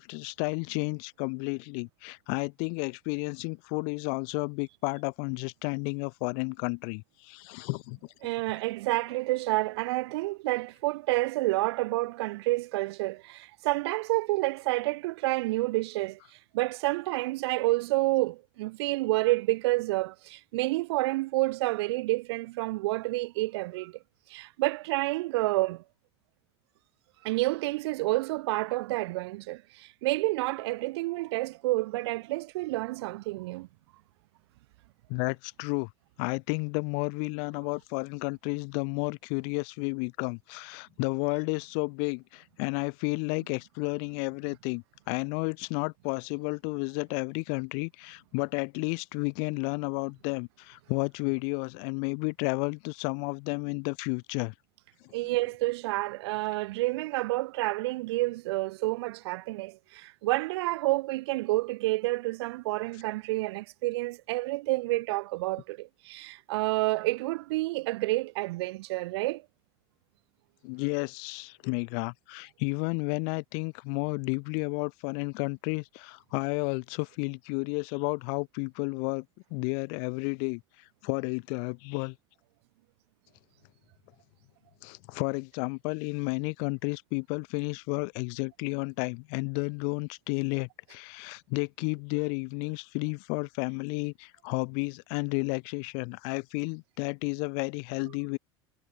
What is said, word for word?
style change completely. I think experiencing food is also a big part of understanding a foreign country. Uh, exactly, Tushar. And I think that food tells a lot about country's culture. Sometimes I feel excited to try new dishes, but sometimes I also feel worried because uh, many foreign foods are very different from what we eat every day. But trying uh, and new things is also part of the adventure. Maybe not everything will taste good, but at least we learn something new. That's true. I think the more we learn about foreign countries, the more curious we become. The world is so big, and I feel like exploring everything. I know it's not possible to visit every country, but at least we can learn about them, watch videos, and maybe travel to some of them in the future. Yes, Tushar. Uh, dreaming about traveling gives uh, so much happiness. One day I hope we can go together to some foreign country and experience everything we talk about today. Uh, it would be a great adventure, right? Yes, Megha. Even when I think more deeply about foreign countries, I also feel curious about how people work there every day. For example, For example, in many countries, people finish work exactly on time and they don't stay late. They keep their evenings free for family, hobbies, and relaxation. I feel that is a very healthy way.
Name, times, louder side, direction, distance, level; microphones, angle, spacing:
voice 1, 0.0-8.0 35.1-35.9 36.2-54.5 55.0-55.1 70.6-79.3 79.5-80.6 81.0-82.2 84.8-98.4, left 40 dB or more, 70° left, 5.5 m, -32 dB
voice 2, 8.2-24.0 24.3-25.8 27.2-33.7 55.1-69.4, right 20 dB, 75° right, 0.7 m, -29 dB
hypercardioid pair, 85°, 14 cm